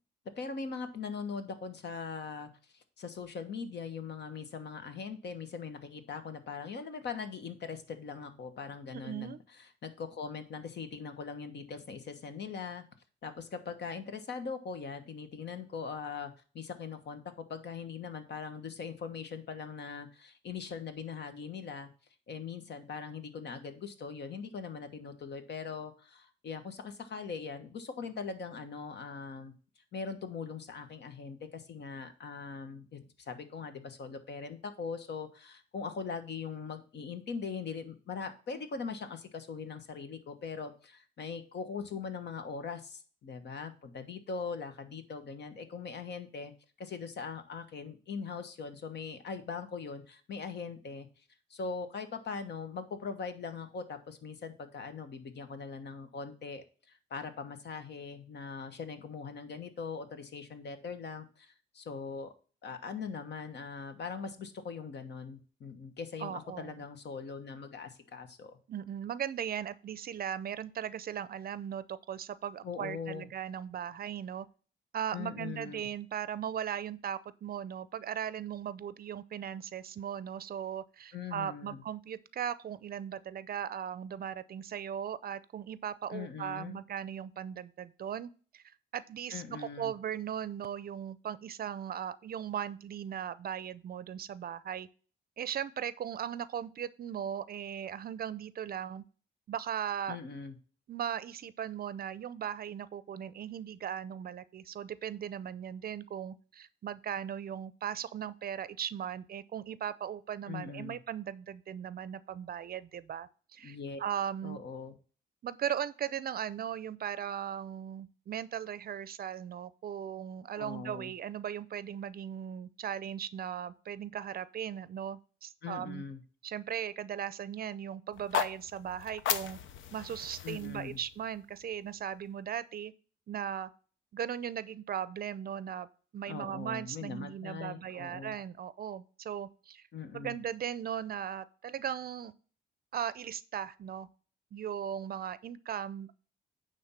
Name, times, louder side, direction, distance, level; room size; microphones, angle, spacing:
voice 1, 0.4-12.8 13.2-17.2 17.5-21.9 22.3-29.5 29.9-46.5 46.8-51.1 51.5-62.3 62.6-68.6 72.6-73.3 75.1-75.9 81.1-81.8 86.1-86.8 89.3-89.9 100.1-100.5 110.5-111.0 113.6-114.0 114.4-114.9 120.6-121.1 125.6-126.2 130.4-131.0 136.3-138.4 139.9-140.4, left 5 dB, 60° left, 1.3 m, -41 dB
voice 2, 8.9-9.4 66.2-66.8 68.7-74.5 74.9-88.6 88.9-94.9 95.4-99.0 99.5-100.2 100.9-114.6 115.4-126.0 126.4-129.6 129.9-132.9 133.3-133.7 134.1-135.9 136.1-139.9 140.1-142.3 142.9-144.1 144.5-146.1, right 9 dB, 50° right, 0.5 m, -38 dB
sound 1, 128.1-132.3, left 9 dB, 75° left, 0.7 m, -37 dB
9.4 x 3.5 x 5.7 m
cardioid pair, 90°, 20 cm